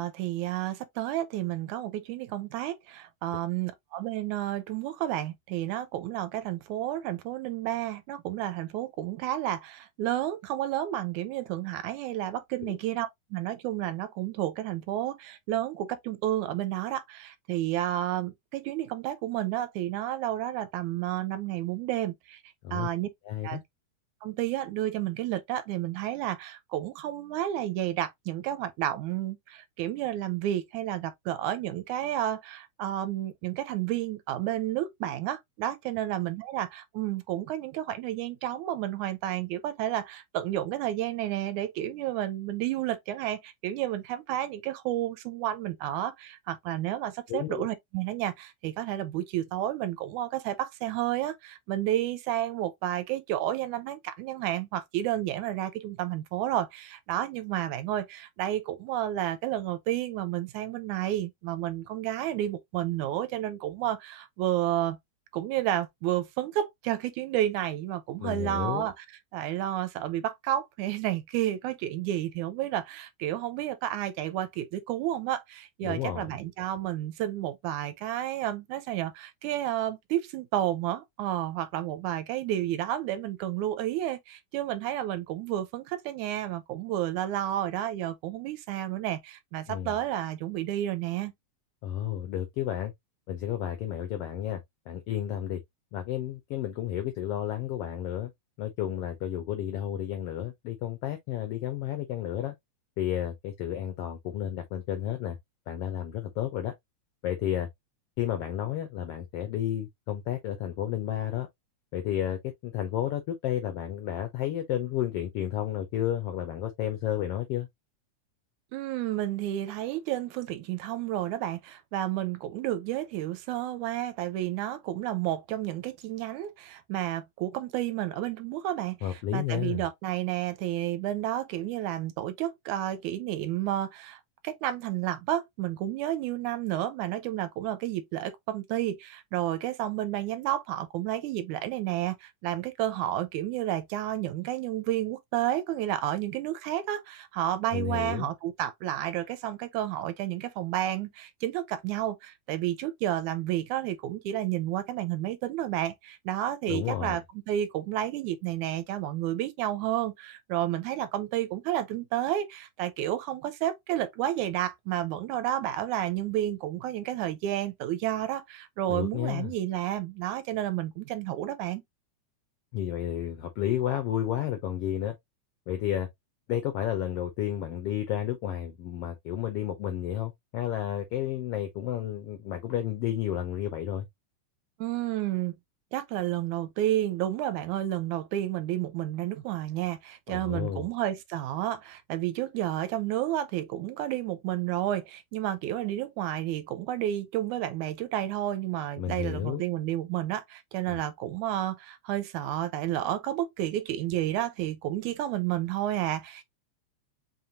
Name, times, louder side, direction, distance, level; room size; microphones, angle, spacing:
voice 1, 0.0-22.4 22.7-23.1 23.4-23.6 24.2-65.0 65.3-69.1 69.3-91.3 118.7-171.8 184.8-185.6 185.9-206.4, right 13 dB, 85° right, 2.0 m, -31 dB
voice 2, 23.3-23.6 47.3-47.7 68.2-68.9 75.8-76.3 89.7-89.9 91.8-92.9 93.3-94.6 94.9-95.6 95.9-98.3 98.6-102.5 103.0-105.4 105.7-106.7 107.2-107.7 108.2-111.5 111.9-117.7 129.0-129.8 147.7-148.3 156.7-157.2 168.9-169.5 172.7-175.1 175.7-176.1 176.5-184.1 190.3-190.9 199.0-199.6 200.9-201.0, left 11 dB, 85° left, 1.3 m, -31 dB
5.4 x 2.9 x 2.7 m
omnidirectional pair, 3.5 m